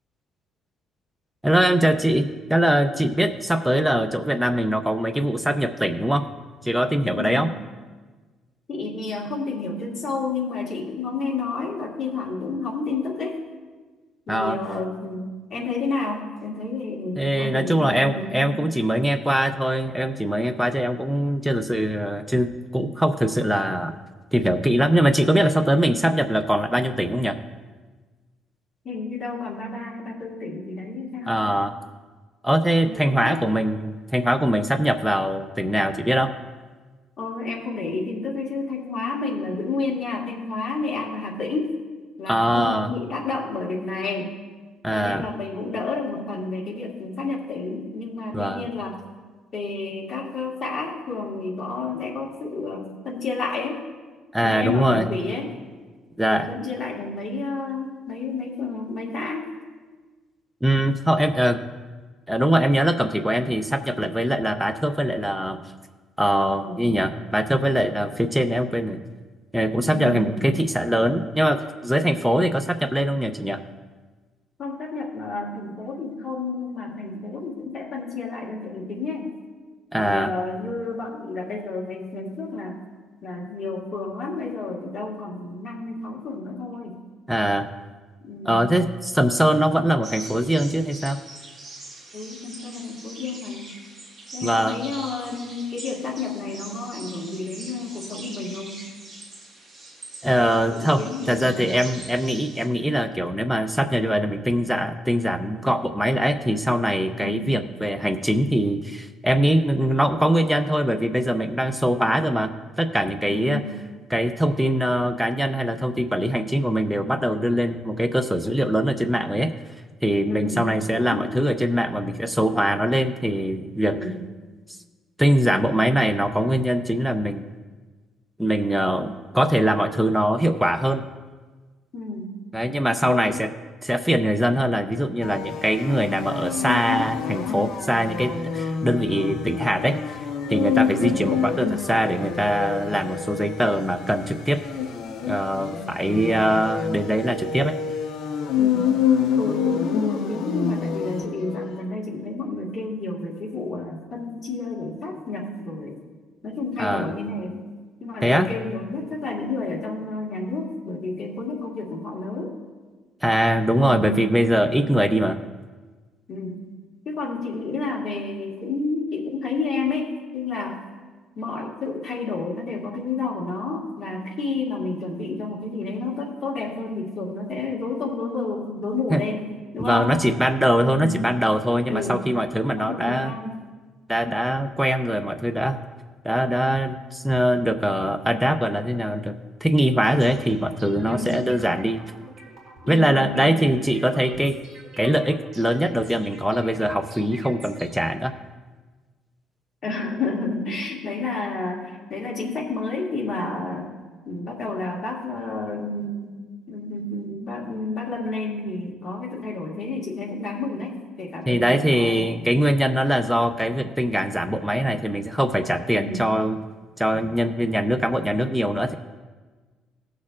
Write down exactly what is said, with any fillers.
Hello em chào chị, chắc là chị biết sắp tới là ở chỗ Việt Nam mình nó có mấy cái vụ sát nhập tỉnh đúng không? Chị có tìm hiểu cái đấy không? Chị thì à, không tìm hiểu chuyên sâu nhưng mà chị cũng có nghe nói và thi thoảng cũng hóng tin tức ấy. Thì À, ờ, em thấy thế nào, em thấy thì thế có nói chung là em gì? em cũng chỉ mới nghe qua thôi, em chỉ mới nghe qua chứ em cũng chưa thực sự chứ cũng không thực sự là tìm hiểu kỹ lắm. Nhưng mà chị có biết là sắp tới mình sáp nhập là còn lại bao nhiêu tỉnh không nhỉ? Hình như đâu còn ba ba hay ba tư tỉnh gì đấy hay sao ấy. À, ờ thế Thanh Hóa của mình Thanh Hóa của mình sáp nhập vào tỉnh nào chị biết không? Ờ, em không để ý tin tức ấy chứ Thanh Hóa mình là giữ nguyên nha, Thanh Hóa, Nghệ An và Hà Tĩnh là không bị À, tác động bởi việc này. Thế nên là à, mình cũng đỡ được một phần về cái việc sát nhập tỉnh, nhưng mà tuy vâng, nhiên là về các ờ, xã phường thì có sẽ có sự ờ, phân chia lại ấy. Như à em đúng ở rồi, Cẩm Thủy ấy thì phân dạ. chia lại thành mấy ờ, mấy mấy phường, mấy xã. Ừ, không em ờ, ờ, đúng rồi em nhớ là Cẩm Thủy của em thì sắp nhập lại với lại là Bá Thước với lại là uh, gì nhỉ, Bá Thước với lại là phía trên em quên rồi. Ờ, cũng sắp nhập thành một cái thị xã lớn, nhưng mà dưới thành phố thì có sắp nhập lên không nhỉ chị nhỉ? Không sát nhập ờ, thành phố thì không, nhưng mà thành phố thì cũng sẽ phân chia lại đơn vị hành chính ấy. Thì À, ờ, như bọn chị là bây giờ ngày ngày trước là là nhiều phường lắm, bây giờ thì đâu còn năm hay sáu phường nữa thôi. à, Ừ. ờ, thế Sầm Sơn nó vẫn là một thành phố riêng chứ hay sao? Ừ, Sầm Sơn là thành phố riêng mà. Thế em thấy Và ờ, cái việc sát nhập này nó có ảnh hưởng gì đến ờ, cuộc sống của mình không? Ờ, không, thật ra thì em em nghĩ em nghĩ là kiểu nếu mà sắp nhập như vậy là mình tinh giản tinh giản gọn bộ máy lại ấy, thì sau này cái việc về hành chính thì em nghĩ nó cũng có nguyên nhân thôi, bởi vì bây giờ mình đang số hóa rồi mà tất cả những cái cái thông tin ờ, cá nhân hay là thông tin quản lý hành chính của mình đều bắt đầu đưa lên một cái cơ sở dữ liệu lớn ở trên mạng ấy, thì Ừ. mình sau này sẽ làm mọi thứ ở trên mạng và mình sẽ số hóa nó lên, thì việc tinh giản bộ máy này nó có nguyên nhân chính là mình mình ờ, có thể làm mọi thứ nó hiệu quả hơn Ừ. đấy. Nhưng mà sau này sẽ sẽ phiền người dân hơn, là ví dụ như là những cái người nào mà ở xa thành phố, xa những cái đơn vị tỉnh hạt đấy, thì người ta phải di chuyển một quãng đường thật xa để người ta làm một số giấy tờ mà cần trực tiếp ờ, phải ờ, đến đấy là trực tiếp ấy. Ừ. Ừ, ừ, cũng hợp lý, nhưng mà tại vì là chị dạo gần đây chị thấy mọi người kêu nhiều về cái vụ là phân chia rồi sát nhập rồi nói chung thay đổi như À, này, nhưng mà thế người á? kêu nhiều nhất chắc là những người ở trong ờ, nhà nước, bởi vì cái khối lượng công việc của họ lớn. À đúng rồi, bởi vì bây giờ ít người đi mà. Ừ. Chứ còn chị nghĩ là về cũng chị cũng thấy như em ấy, tức là mọi sự thay đổi nó đều có cái lý do của nó, và khi mà mình chuẩn bị cho một cái gì đấy nó tốt tốt đẹp hơn thì thường nó sẽ rối tung rối bời rối bù lên, đúng Vâng, nó không? chỉ ban đầu thôi, nó chỉ ban đầu thôi, nhưng mà sau Ừ, khi mọi thứ mà nó nó mất thời đã gian. đã đã quen rồi, mọi thứ đã đã đã ờ, được uh, adapt, gọi là thế nào, được thích nghi hóa rồi ấy, thì mọi thứ Ừ. nó sẽ đơn giản đi. Với lại là đấy, thì chị có thấy cái cái lợi ích lớn nhất đầu tiên mình có là bây giờ học phí không cần phải trả nữa. đấy là đấy là chính sách mới khi mà bắt đầu là bác ờ, bác bác Lâm lên thì có cái sự thay đổi thế, thì chị thấy cũng đáng mừng đấy, kể cả Thì đấy, về thì cho. cái nguyên nhân đó là do cái việc tinh giản giảm bộ máy này, thì mình sẽ không phải trả tiền Ừ. cho cho nhân viên nhà nước, cán bộ nhà nước nhiều nữa.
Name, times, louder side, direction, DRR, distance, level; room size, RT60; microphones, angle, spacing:
voice 1, 1.4-6.2 6.6-7.5 14.3-14.6 17.2-23.9 24.3-27.4 31.3-31.7 32.4-36.3 42.3-42.9 44.8-45.3 48.3-48.7 54.3-55.1 56.2-56.5 60.6-61.6 62.3-65.6 66.2-69.0 69.5-73.6 79.9-80.3 87.3-87.7 88.5-91.2 94.4-94.8 100.2-112.5 112.8-113.6 114.1-119.5 120.0-124.0 125.2-127.5 128.4-131.0 132.5-133.5 133.8-140.0 140.5-144.6 145.3-147.7 156.8-157.1 158.2-158.5 163.2-165.4 179.1-179.2 179.8-183.3 184.1-185.8 186.2-189.3 189.6-192.0 192.9-194.6 195.0-198.3 211.5-216.6 217.0-218.9, equal, 5° right, 8 dB, 0.4 m, -22 dB
voice 2, 7.1-7.6 8.7-13.4 14.3-18.6 28.8-31.6 32.8-33.4 37.2-41.8 42.2-44.3 44.9-49.0 49.5-53.8 54.4-55.5 56.3-59.5 66.5-66.9 69.9-70.4 74.6-79.3 79.9-82.8 83.2-87.0 88.2-88.7 92.1-93.7 94.3-98.9 100.7-101.8 107.2-107.6 113.3-113.8 120.3-121.3 123.9-124.2 131.9-132.4 133.0-133.4 140.9-141.2 148.6-148.9 149.4-156.0 156.4-157.7 158.0-162.6 163.8-164.3 164.8-164.9 166.3-166.7 167.0-170.8 171.3-179.5 179.7-180.1 180.9-181.3 181.9-182.3 182.7-183.6 191.0-191.5 192.8-193.5 199.8-203.9 204.2-206.3 206.7-212.3 215.9-216.3, left 3 dB, 35° left, -2 dB, 1.6 m, -30 dB
sound 1, 90.0-102.7, right 2 dB, 30° right, 1.5 m, -42 dB
sound 2, 135.2-151.8, left 7 dB, 65° left, 0.6 m, -27 dB
sound 3, 190.0-197.9, right 2 dB, 55° right, 2.8 m, -46 dB
18.5 x 6.5 x 2.4 m, 1.4 s
cardioid pair, 160°, 0 cm